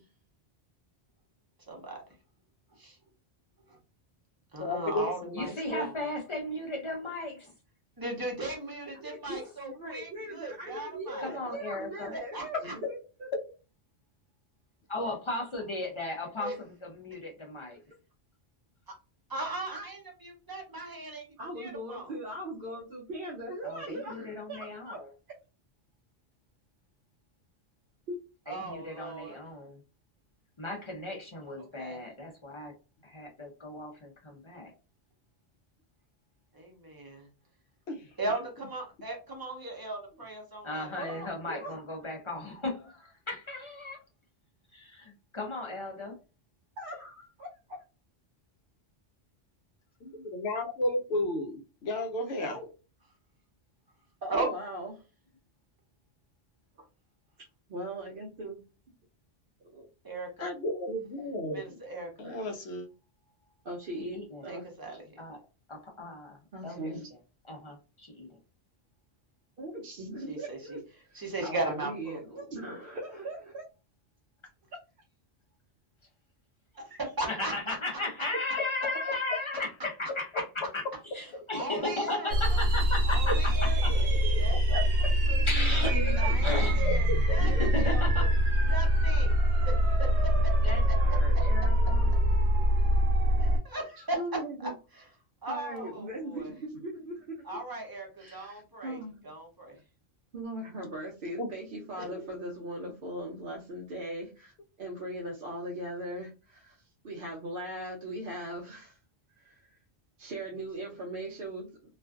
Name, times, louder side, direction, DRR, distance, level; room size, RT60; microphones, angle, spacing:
voice 1, 1.7-2.0 2.8-3.0 3.7-3.8 4.5-6.0 8.0-11.4 12.1-12.7 16.4-16.5 19.3-21.2 21.6-22.1 28.5-29.4 31.6-32.0 36.5-37.3 38.2-41.1 54.3-54.5 60.0-60.3 61.5-62.3 64.5-65.0 70.3-70.8 71.1-72.5 77.2-77.8 81.5-82.6 83.1-84.1 84.4-85.4 85.8-88.3 88.7-89.3 89.6-89.7 90.0-90.5 93.4-94.2 94.6-94.7 95.4-96.5 97.4-99.8 102.2-102.3, right 2 dB, 25° right, 0 dB, 0.6 m, -38 dB
voice 2, 4.6-5.9 12.5-12.7 37.9-38.1 50.0-52.6 60.4-61.8 62.2-62.9 78.6-78.9 80.3-80.4 84.7-85.1 86.8-87.6 101.4-101.5, left 1 dB, 75° left, 6 dB, 0.8 m, -33 dB
voice 3, 5.3-7.5 9.4-9.5 11.2-12.1 14.9-17.8 23.6-25.1 28.5-29.8 30.6-32.7 33.0-34.7 40.6-44.0 44.7-46.2 64.0-64.4 65.2-65.4 65.7-67.0 67.4-68.4 77.3-80.8 81.1-83.9 85.5-86.0 86.4-86.8 87.4-88.2 90.6-92.1, left 2 dB, 40° left, 0 dB, 0.5 m, -36 dB
voice 4, 8.9-13.3 20.9-21.1 21.4-25.0 28.1-28.2 41.0-41.8 46.8-47.8 52.4-52.7 54.2-54.9 57.7-58.6 59.6-59.9 62.2-62.4 63.6-64.7 66.5-67.1 69.6-70.8 71.1-73.6 76.7-76.9 83.9-84.5 86.0-86.5 87.6-87.7 94.0-94.7 95.5-97.4 98.2-99.3 100.3-104.5 104.8-109.0 109.4-109.7 110.2-111.7, right 1 dB, 60° right, -2 dB, 0.7 m, -39 dB
sound 1, 82.3-93.6, equal, 85° right, 1.0 m, -24 dB
2.4 x 2.3 x 2.3 m, 0.31 s
omnidirectional pair, 1.1 m